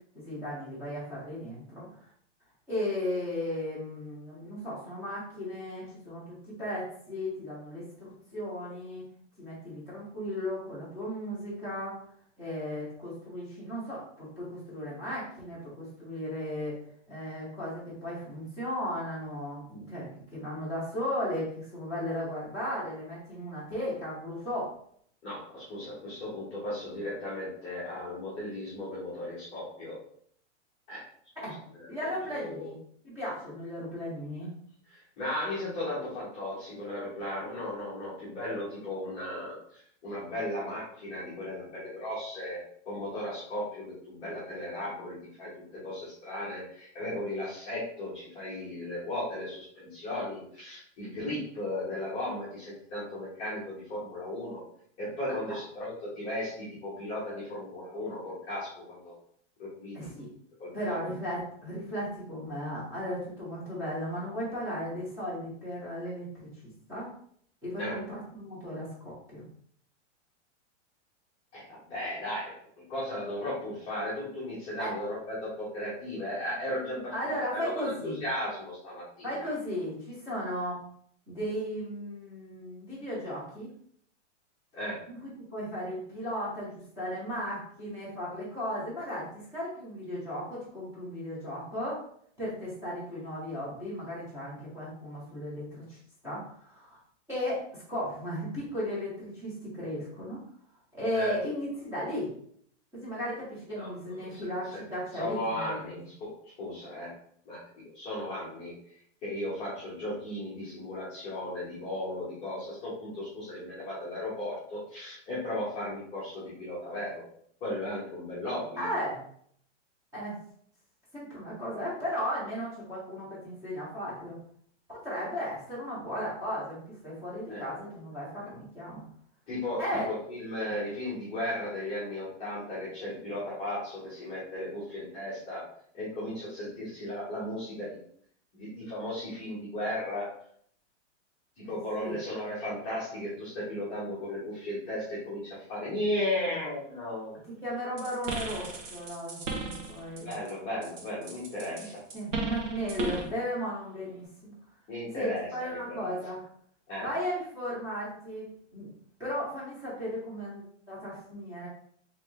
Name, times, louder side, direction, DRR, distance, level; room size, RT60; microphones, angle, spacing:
voice 1, 0.1-1.9 2.7-9.0 9.4-12.0 12.4-16.7 17.1-24.7 31.4-31.6 31.9-32.7 33.0-34.5 59.9-60.2 60.7-66.5 66.9-67.1 67.6-69.4 74.8-74.9 76.9-78.2 79.2-80.8 81.3-83.7 85.1-92.0 92.4-96.0 96.2-97.0 97.3-100.4 100.9-102.3 102.9-106.0 118.8-119.2 120.1-120.3 121.1-124.4 124.9-129.0 129.8-130.1 141.7-142.2 147.6-150.3 151.8-151.9 152.1-154.5 155.1-156.4 157.0-158.9 159.2-161.7, equal, 10° right, -10 dB, 1.4 m, -35 dB
voice 2, 25.2-30.0 30.9-31.0 32.3-32.7 34.9-42.6 42.8-54.6 55.0-59.1 59.6-60.1 60.6-60.9 67.8-68.0 71.5-72.5 72.9-77.1 77.5-77.9 78.2-79.5 84.7-85.0 101.1-101.3 103.7-104.4 104.7-104.8 105.1-107.1 107.4-107.6 107.9-108.8 109.2-117.2 117.6-118.9 127.5-127.7 129.5-135.6 135.9-138.0 138.5-140.3 141.6-147.4 150.2-152.0 154.9-156.2 156.9-157.1, left 1 dB, 15° left, -11 dB, 1.0 m, -36 dB
sound 1, 148.0-150.5 150.8-153.4, right 3 dB, 80° right, 1.2 m, -36 dB
3.6 x 3.2 x 3.6 m, 0.62 s
supercardioid pair, 175°, 37 cm